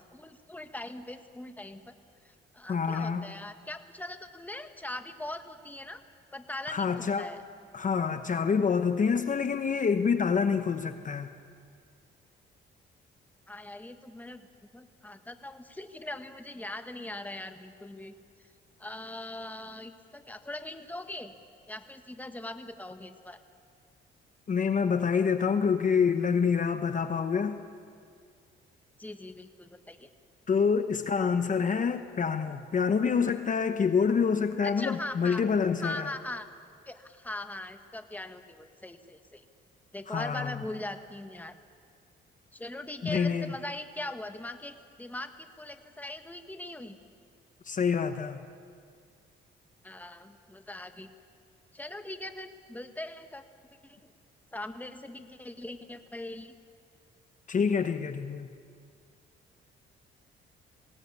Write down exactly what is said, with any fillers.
School school time पे school time पर आ, हाँ क्या होता है हाँ यार, क्या पूछा था तुमने? चाबी बहुत होती है ना, पर ताला नहीं हाँ चा खुलता है। हाँ चाबी बहुत होती है इसमें, लेकिन ये एक भी ताला नहीं खुल सकता है। हाँ यार, ये तो मैंने बहुत आता था मुझे, लेकिन अभी मुझे याद नहीं आ रहा यार बिल्कुल भी। आ, इसका क्या, थोड़ा हिंट दोगे या फिर सीधा जवाब ही बताओगे इस बार? नहीं, मैं बता ही देता हूँ क्योंकि लग नहीं रहा आप बता पाओगे। जी जी बिल्कुल बताइए। तो इसका आंसर है पियानो। पियानो भी हो सकता है, कीबोर्ड भी हो सकता है, अच्छा हाँ मतलब हाँ मल्टीपल हाँ आंसर है। हाँ हाँ प्या- हाँ हाँ, इसका पियानो कीबोर्ड, सही सही सही। देखो हर बार मैं भूल हाँ। जाती हूँ यार। चलो ठीक है, नहीं वैसे नहीं, मजा, ये क्या हुआ, दिमाग की दिमाग की फुल एक्सरसाइज हुई कि नहीं हुई? सही बात है। हाँ मजा आ गई। चलो ठीक है, फिर मिलते हैं कभी, सामने से भी खेलेंगे पहेली। ठीक है ठीक है ठीक है।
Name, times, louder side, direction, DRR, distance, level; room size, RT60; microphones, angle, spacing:
voice 1, 0.1-1.9 2.2-6.0 6.3-7.4 13.5-14.4 14.7-18.1 18.8-21.3 21.7-23.4 29.0-30.1 34.6-35.4 35.8-36.5 36.9-39.4 39.9-41.6 42.5-47.0 49.8-51.1 51.7-53.4 53.8-54.0 54.5-56.5, left 1 dB, 10° left, 8 dB, 1.4 m, -41 dB
voice 2, 2.7-3.2 6.7-7.3 7.7-11.3 24.5-27.6 30.5-36.1 40.1-40.6 43.0-43.5 47.6-48.4 57.5-58.5, left 6 dB, 40° left, 9 dB, 1.1 m, -27 dB
21.0 x 17.5 x 9.6 m, 2.2 s
cardioid pair, 90°, 20 cm